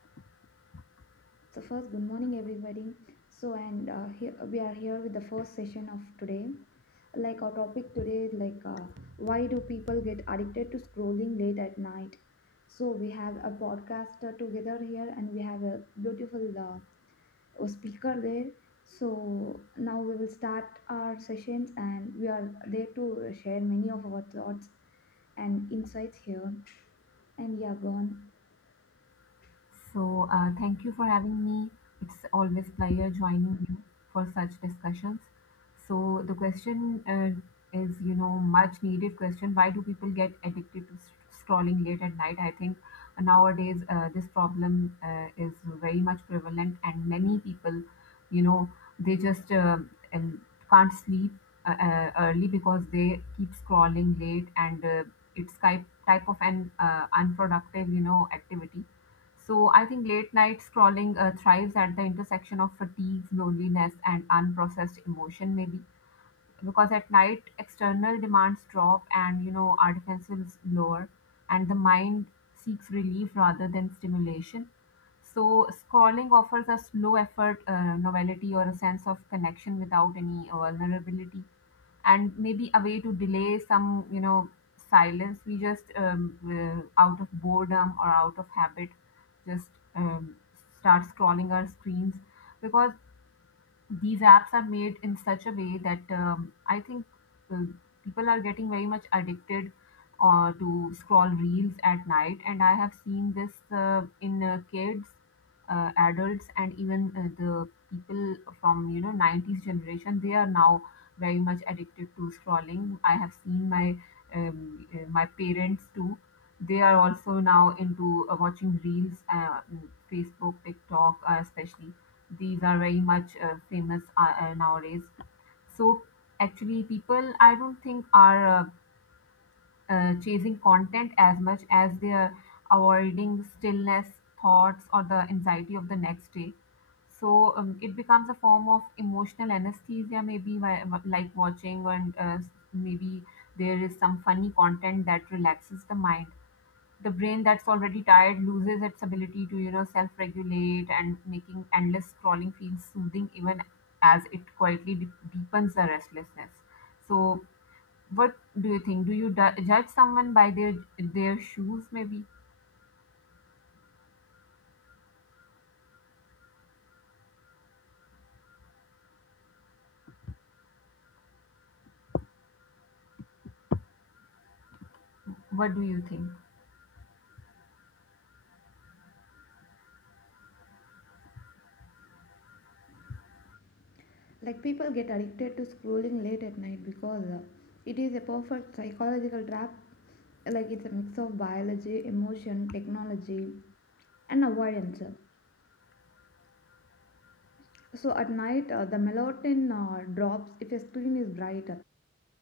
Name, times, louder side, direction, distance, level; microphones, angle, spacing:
voice 1, 1.5-3.0 3.3-6.6 7.1-12.2 12.7-16.8 17.6-18.6 18.9-24.7 25.4-26.8 27.4-28.3 32.9-33.1 184.4-190.2 190.5-193.7 194.3-195.2 197.9-201.8, left 3 dB, 50° left, 0.7 m, -33 dB
sound 1, 9.0-11.5, right 2 dB, 80° right, 1.2 m, -48 dB
voice 2, 29.9-31.7 32.0-33.8 34.1-35.2 35.9-37.4 37.7-41.0 41.5-47.9 48.3-50.4 50.7-51.4 51.6-55.1 55.4-58.8 59.5-65.9 66.6-71.1 71.5-72.3 72.7-74.7 75.4-81.4 82.0-84.5 84.9-88.9 89.5-89.6 89.9-90.3 90.8-93.0 93.9-97.0 97.5-97.8 98.1-99.7 100.2-105.1 105.7-110.9 111.2-114.1 114.3-116.2 116.6-121.9 122.3-125.1 125.8-126.0 126.4-128.8 129.9-134.1 134.4-136.5 137.2-143.3 143.6-146.3 147.0-153.6 154.0-156.5 157.1-157.5 158.1-162.3 173.7-173.8 175.3-176.4, left 5 dB, 90° left, 0.6 m, -26 dB
head